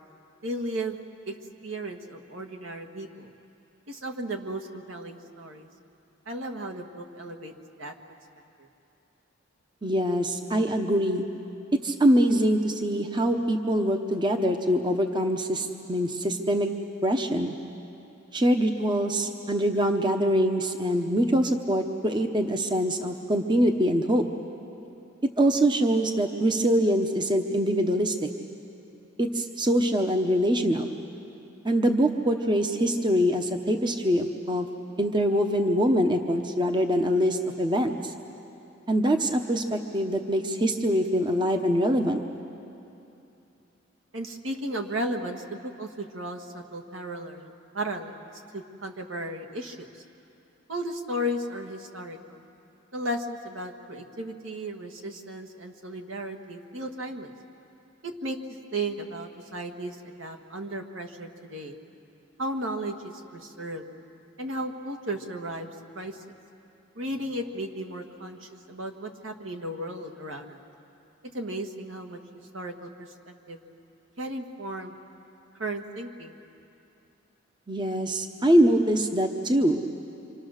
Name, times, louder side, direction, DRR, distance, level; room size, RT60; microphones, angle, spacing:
voice 1, 0.4-1.0 1.3-1.4 1.6-3.3 3.9-5.7 6.2-7.5 7.8-7.9 44.1-48.3 48.5-50.0 50.7-52.4 52.9-57.3 58.0-58.4 58.7-61.8 62.4-63.9 64.4-66.2 66.9-70.6 71.3-72.2 72.5-73.6 74.2-74.9 75.6-76.4, right 1 dB, 70° right, 3 dB, 1.7 m, -35 dB
voice 2, 9.8-11.2 11.8-16.7 17.0-17.5 18.3-24.3 25.4-28.3 29.2-30.9 31.6-34.7 35.0-38.1 38.9-42.3 77.7-79.8, equal, 25° right, 5 dB, 0.9 m, -24 dB
26.5 x 26.5 x 6.5 m, 2.8 s
head